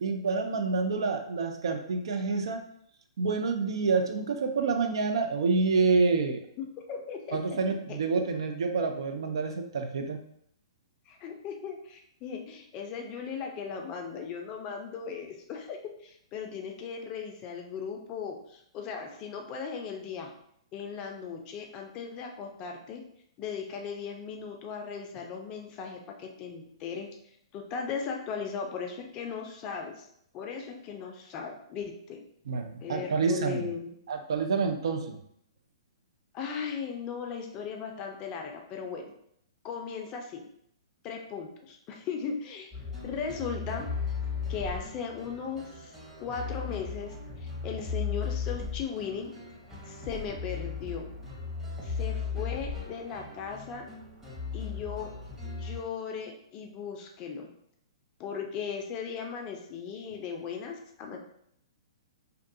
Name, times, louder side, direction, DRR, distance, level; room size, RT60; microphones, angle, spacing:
voice 1, 0.0-2.6 3.2-6.4 7.3-10.2 32.5-33.7 34.1-35.2, right 4 dB, 65° right, 5 dB, 0.3 m, -28 dB
voice 2, 6.6-7.4 7.9-8.0 11.1-20.3 20.7-23.0 23.4-27.1 27.5-30.1 30.3-32.2 32.8-34.0 36.3-39.1 39.6-40.4 41.0-42.7 43.0-43.9 44.5-49.3 49.9-51.1 51.8-53.8 54.5-55.1 55.4-57.5 58.2-61.2, left 6 dB, 30° left, 2 dB, 0.4 m, -37 dB
sound 1, 42.7-55.8, left 5 dB, 10° right, 0.8 m, -36 dB
2.5 x 2.2 x 2.6 m, 0.70 s
hypercardioid pair, 120°, 3 cm